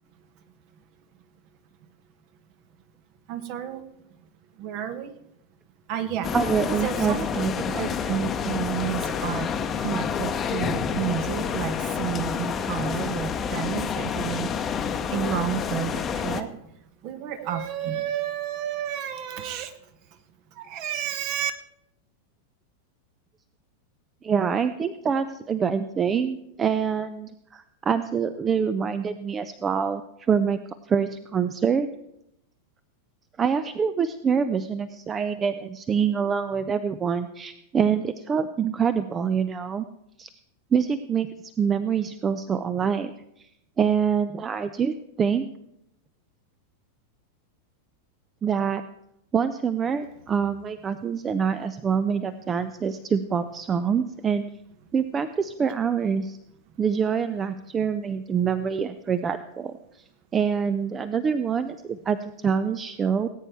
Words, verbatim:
I'm sorry, where are we? Uh, yeah. Other So some important cultural ceremonies are cultural music, like singing in honor with friends playing in Rome but we were off key. Yeah, I think that's a good thing, and absolutely reminded me as well for my co- first concert. I actually was nervous and excited and singing along with everyone, and it felt incredible, you know. Music makes memories feel so alive, and I do think that one summer, uh, my cousins and I as well made up dances to pop songs, and we practiced for hours. The joy and laughter made the memory unforgettable. And another one is at the talent show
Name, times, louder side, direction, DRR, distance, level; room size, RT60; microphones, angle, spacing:
voice 1, 3.3-3.8 4.6-5.1 5.9-6.3 6.8-7.3 7.8-9.5 9.8-14.5 15.1-16.5 17.0-19.7 20.6-21.5, right 9 dB, 40° right, 10 dB, 1.1 m, -31 dB
sound 1, 6.2-16.4, left 7 dB, 25° left, 0.9 m, -28 dB
voice 2, 6.3-7.9 24.2-30.0 30.3-30.6 30.9-31.9 33.4-39.8 40.2-40.3 40.7-41.3 41.6-43.1 43.4-43.5 43.8-45.5 48.4-48.8 49.3-54.5 54.9-56.4 56.8-59.7 60.3-63.3, right 6 dB, 20° right, 12 dB, 0.5 m, -25 dB
18.0 x 8.9 x 4.6 m, 0.81 s
figure-of-eight pair, 90°, 0 cm